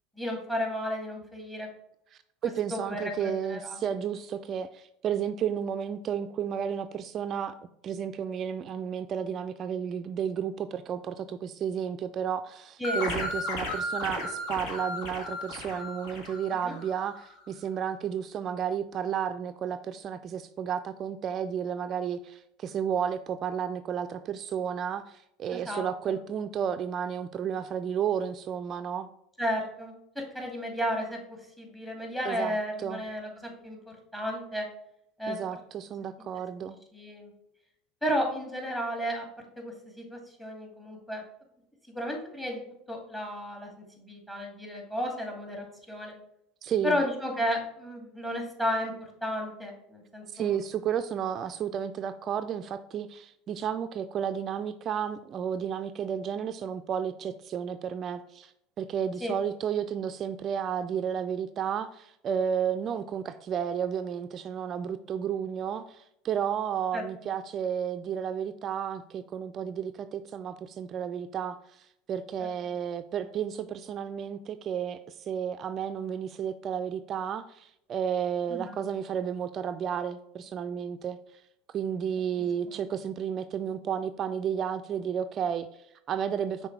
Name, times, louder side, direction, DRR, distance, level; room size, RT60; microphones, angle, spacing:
voice 1, 0.2-1.7 2.7-3.8 12.8-13.0 16.6-16.8 25.5-26.2 29.4-31.2 31.6-34.7 35.2-35.4 36.2-36.3 36.9-37.3 38.0-39.2 39.6-41.2 41.9-42.6 42.9-46.1 46.8-50.6 59.2-59.3 66.9-67.0 78.5-78.8 82.7-82.8, equal, 10° left, 1 dB, 2.3 m, -33 dB
voice 2, 2.4-7.6 7.8-29.1 32.3-33.0 35.3-36.8 46.6-47.0 50.3-58.5 58.8-81.4 81.7-86.7, right 8 dB, 45° right, 10 dB, 0.3 m, -32 dB
sound 1, 12.8-17.2, left 1 dB, 65° left, 1.7 m, -34 dB
5.6 x 4.0 x 4.6 m, 0.78 s
hypercardioid pair, 85°, 0 cm